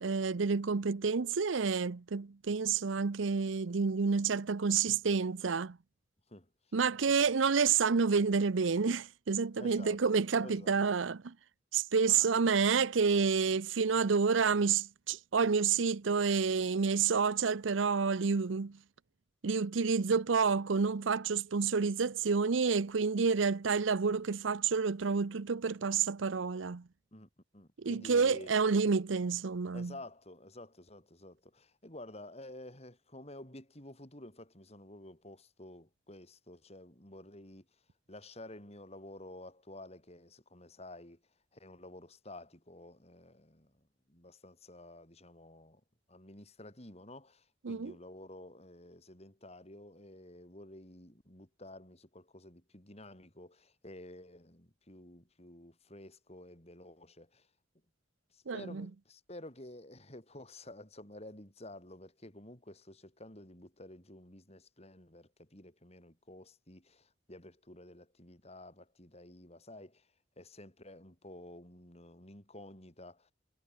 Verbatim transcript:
eh, delle competenze, pe- penso anche di, di una certa consistenza, Mm. ma che non le sanno vendere bene, esattamente come Esatto, esatto. capita spesso Ah, a me, che fino ad ora mi s- c- ho il mio sito e i miei social, però li, li utilizzo poco, non faccio sponsorizzazioni e quindi in realtà il lavoro che faccio lo trovo tutto per passaparola, mm, mm, mm. il che è Quindi un limite, insomma. esatto, esatto, esatto, esatto. E guarda, eh, come obiettivo futuro, infatti, mi sono proprio posto questo, cioè vorrei lasciare il mio lavoro attuale, che s- come sai è un lavoro statico, eh, abbastanza, diciamo, amministrativo, no? Quindi Mm. un lavoro, eh, sedentario, e vorrei buttarmi su qualcosa di più dinamico, e più più fresco e veloce. Spero, Eh, spero che eh, possa, insomma, realizzarlo, perché comunque sto cercando di buttare giù un business plan per capire più o meno i costi di apertura dell'attività, partita IVA, sai, è sempre un po' un- un'incognita,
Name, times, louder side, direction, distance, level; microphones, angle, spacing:
voice 1, 0.0-5.8 6.7-11.3 11.7-18.8 19.4-26.8 27.8-29.9 47.6-47.9 58.5-58.9, right 5 dB, 85° right, 0.7 m, -29 dB
voice 2, 6.3-6.7 7.1-7.3 9.6-10.0 10.4-10.7 12.1-12.3 27.1-28.5 29.7-37.7 38.1-41.2 41.5-45.8 46.1-57.5 58.3-70.1 70.4-73.3, left 1 dB, 35° left, 5.3 m, -51 dB
head